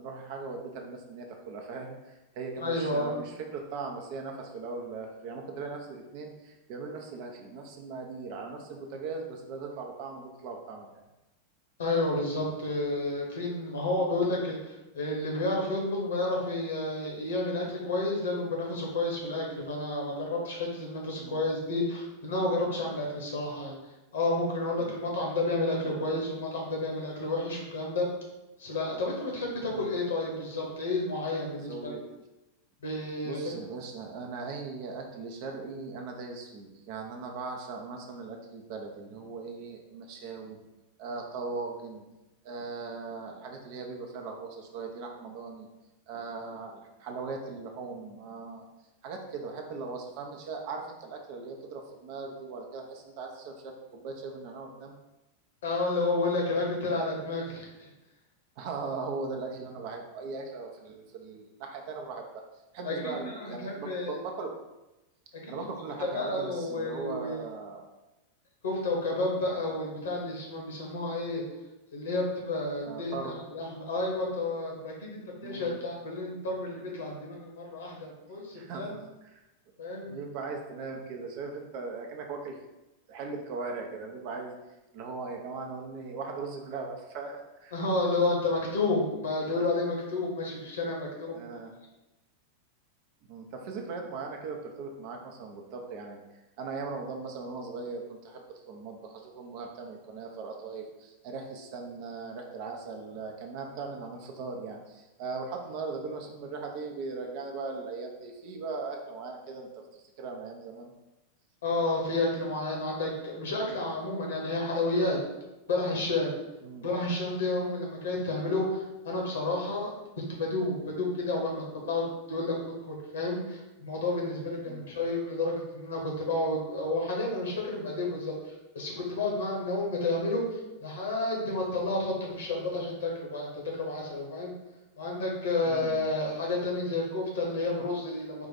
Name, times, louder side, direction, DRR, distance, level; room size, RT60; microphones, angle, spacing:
voice 1, 0.0-10.9 21.2-21.5 24.8-25.0 29.7-29.9 31.6-32.0 33.2-40.6 41.0-42.0 42.4-45.7 46.1-48.6 49.0-55.0 58.6-62.2 62.7-64.5 65.5-67.8 72.8-73.4 75.4-75.8 78.5-78.9 79.3-79.4 80.0-82.6 83.1-84.5 84.9-87.7 91.3-91.8 93.3-96.2 96.6-110.9 116.6-116.9 124.7-124.8 135.6-136.1, right 4 dB, 45° right, 2 dB, 0.7 m, -39 dB
voice 2, 2.6-3.2 11.8-23.8 24.1-28.1 28.6-31.9 32.8-33.4 55.6-57.9 62.8-64.2 65.3-65.6 66.0-67.4 68.6-71.4 71.9-78.9 79.8-80.1 87.7-91.5 111.6-115.2 115.7-116.4 116.8-119.9 120.4-122.6 122.9-133.5 133.8-134.5 135.0-138.5, left 2 dB, 65° left, -1 dB, 1.2 m, -31 dB
4.7 x 2.5 x 4.1 m, 1.0 s
figure-of-eight pair, 90°, 0 cm